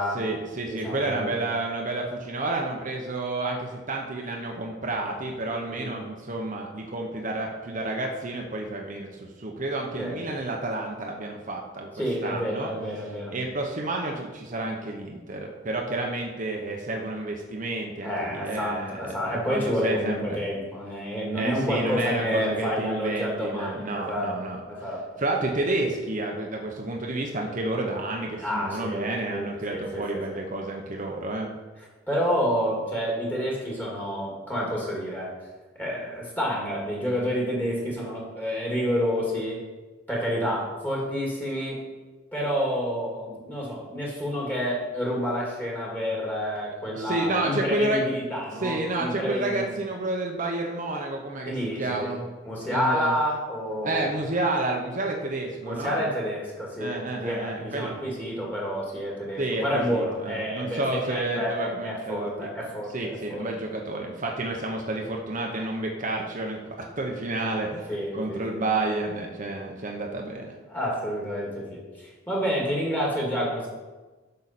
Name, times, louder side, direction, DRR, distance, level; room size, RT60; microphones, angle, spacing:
voice 1, 0.1-11.9 12.2-12.7 13.3-20.4 21.3-24.6 25.2-31.5 46.9-48.0 48.6-52.2 52.6-53.2 53.8-56.0 56.8-57.9 59.4-62.5 62.9-70.5, right 2 dB, 40° right, 0 dB, 1.0 m, -30 dB
voice 2, 0.7-1.4 5.7-6.0 10.0-10.1 11.9-13.4 18.0-24.3 24.7-25.0 28.4-29.0 29.3-29.4 29.7-30.4 32.1-35.3 35.8-39.6 40.1-41.8 42.3-49.6 51.5-52.1 52.4-54.1 55.6-63.5 67.9-68.4 70.7-73.7, equal, 10° left, -4 dB, 2.1 m, -29 dB
10.5 x 6.6 x 4.3 m, 1.2 s
head